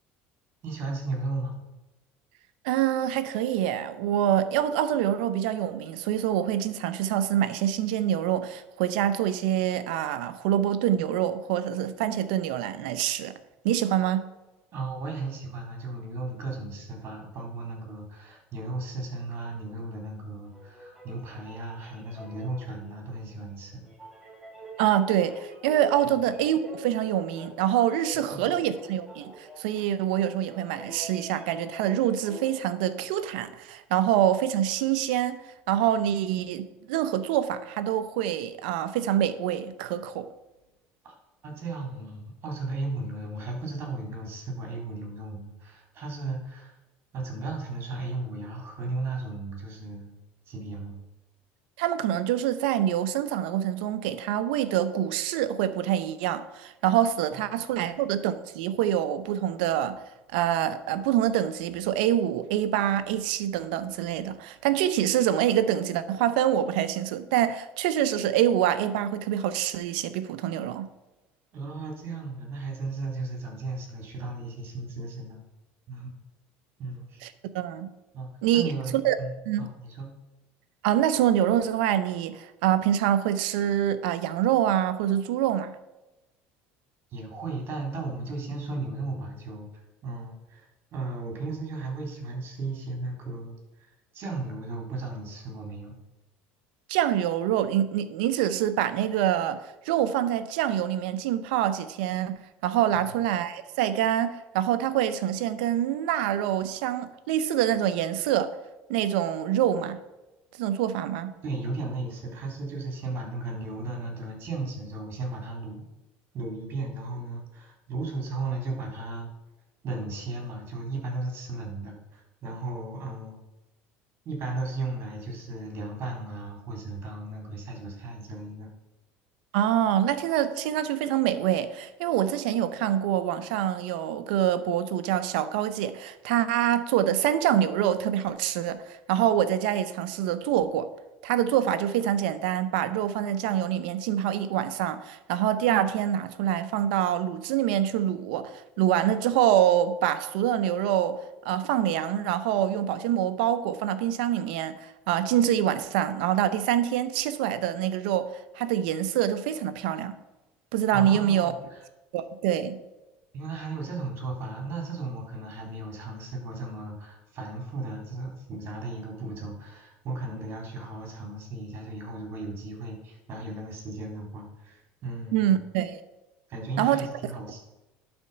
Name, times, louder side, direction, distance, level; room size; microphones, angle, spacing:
voice 1, 0.6-1.6 14.7-23.8 26.0-26.2 28.2-28.5 41.0-41.1 41.4-46.7 47.1-50.1 50.5-51.0 57.3-57.5 71.5-75.4 75.9-76.1 76.8-77.3 78.1-80.1 87.1-89.7 90.0-95.9 102.9-103.1 111.4-115.8 116.3-119.3 119.8-123.4 124.2-128.7 160.9-161.8 163.3-175.6 176.5-177.6, right 3 dB, 50° right, 3.4 m, -35 dB
voice 2, 2.6-13.4 13.6-14.3 24.8-35.4 35.7-40.3 51.8-60.0 60.3-70.9 77.5-77.9 78.4-78.6 79.0-79.2 79.5-79.7 80.8-85.8 96.9-108.5 108.9-110.0 110.6-111.3 129.5-140.9 141.2-160.2 160.7-161.5 162.1-162.8 175.3-176.0 176.8-177.0, right 11 dB, 85° right, 0.7 m, -25 dB
sound 1, 20.5-32.6, right 1 dB, 10° right, 3.3 m, -46 dB
11.0 x 4.4 x 5.6 m
supercardioid pair, 100°, 5 cm